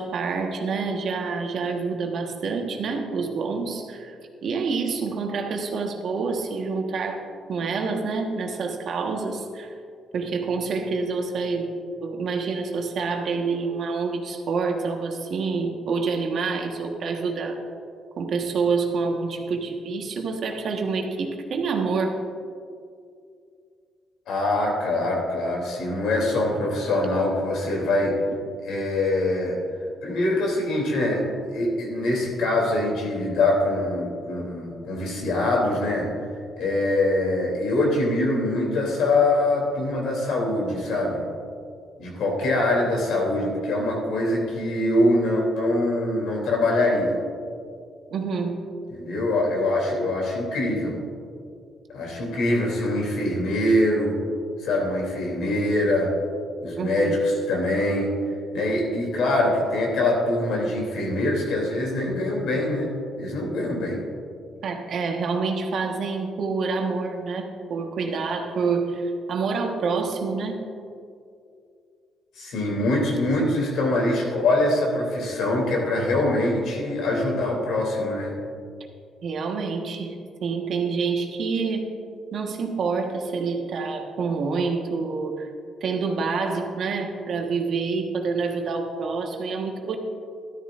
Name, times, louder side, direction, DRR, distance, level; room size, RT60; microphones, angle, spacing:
voice 1, 0.0-4.1 4.4-9.7 10.1-11.7 12.0-17.6 18.2-22.1 48.1-48.7 56.7-57.2 64.6-70.7 79.2-80.2 80.4-81.9 82.3-85.5 85.8-90.0, right 4 dB, 65° right, 2 dB, 1.4 m, -27 dB
voice 2, 24.3-28.2 28.6-29.6 30.0-36.1 36.6-41.2 42.0-47.2 48.9-51.0 51.9-54.2 54.6-56.1 56.6-58.1 58.5-62.9 63.2-64.0 72.3-78.3, left 1 dB, 80° left, -1 dB, 3.0 m, -23 dB
13.0 x 13.0 x 2.6 m, 2.3 s
cardioid pair, 90°, 0 cm